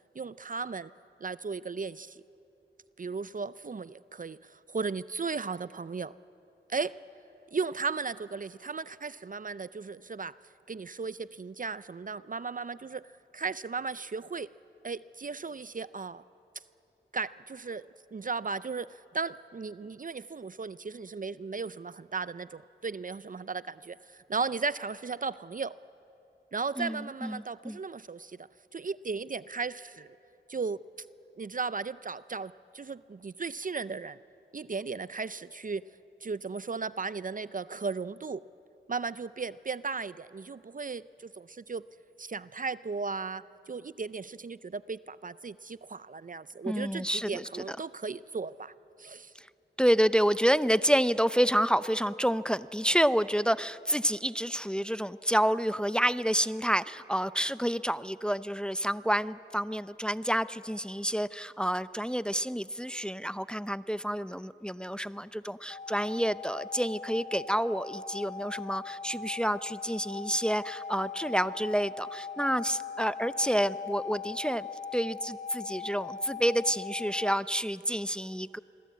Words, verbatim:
用它们来做一个练习。比如说父母也可以，或者你最好的朋友，哎，用他们来做个练习，他们开始慢慢的就是是吧，给你说一些评价什么的，慢慢慢慢就是开始慢慢学会，哎，接受一些哦，感就是你知道吧，就是当你你因为你父母说你其实你是没没有什么很大的那种对你没有什么很大的感觉，然后你再尝试一下到朋友，然后再慢慢慢慢到不是那么熟悉的，就一点一点开始，就你知道吧，就找找就是你最信任的人，一点点的开始去。就怎么说呢？把你的那个可容度慢慢就变变大一点，你就不会就总是就想太多啊，就一点点事情就觉得被把把自己击垮了那样子。我觉得这嗯，几是的，点可是的。能都可以做吧。对对对，我觉得你的建议都非常好，非常中肯。的确，我觉得自己一直处于这种焦虑和压抑的心态，呃，是可以找一个就是相关方面的专家去进行一些呃专业的心理咨询，然后看看对方有没有有没有什么这种专业的建议可以给到我，以及有没有什么需不需要去进行一些呃治疗之类的。那呃，而且我我的确对于自自己这种自卑的情绪是要去进行一个。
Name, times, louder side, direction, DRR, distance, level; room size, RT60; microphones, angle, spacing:
voice 1, 0.2-0.9 1.2-2.2 3.0-6.1 6.7-7.0 7.5-10.4 10.7-14.5 14.8-16.2 17.1-25.8 26.5-30.2 30.5-31.1 31.4-34.2 34.5-35.8 36.2-38.4 38.9-41.8 42.2-48.7 49.0-49.3, right 4 dB, 45° right, 16 dB, 0.5 m, -36 dB
voice 2, 26.8-27.8 46.6-47.8 49.4-49.5 49.8-74.7 74.9-78.6, equal, 5° left, 14 dB, 0.6 m, -29 dB
sound 1, 65.7-77.4, left 5 dB, 40° left, 1.4 m, -40 dB
26.5 x 22.5 x 8.4 m, 2.9 s
cardioid pair, 45°, 19 cm